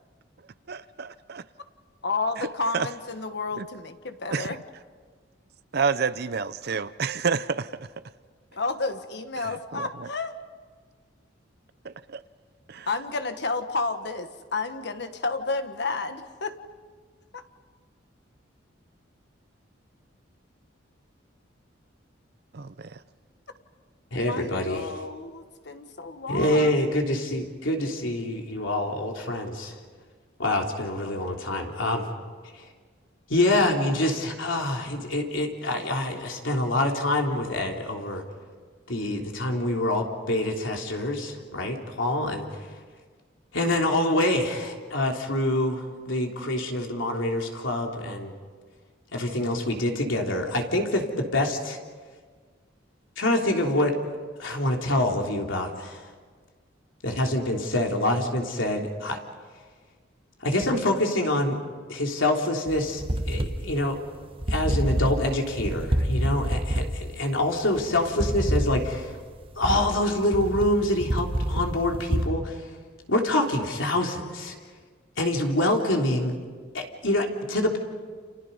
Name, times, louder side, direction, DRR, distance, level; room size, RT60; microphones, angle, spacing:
voice 1, 0.7-1.1 2.4-2.5 2.7-2.9 3.6-3.7 4.3-4.6 5.7-7.8 9.4-10.1 11.8-12.2 12.7-12.9 22.5-23.0, right 5 dB, 55° right, 14 dB, 0.6 m, -29 dB
voice 2, 2.0-4.6 8.5-10.3 12.9-16.5 17.3-17.4 24.2-26.9, left 3 dB, 60° left, 8 dB, 1.5 m, -31 dB
voice 3, 24.1-24.9 26.3-29.8 30.4-32.1 32.5-32.6 33.3-38.2 38.9-42.5 43.5-48.3 49.1-51.8 53.2-53.9 54.4-56.1 57.0-59.2 60.4-61.6 61.9-63.0 63.3-64.0 64.5-69.1 69.6-72.6 73.1-74.5 75.2-76.3 76.7-77.8, left 1 dB, 85° left, 1 dB, 3.4 m, -26 dB
sound 1, 62.7-72.3, equal, 30° right, 1.3 m, -28 dB
30.0 x 28.5 x 5.5 m, 1.5 s
head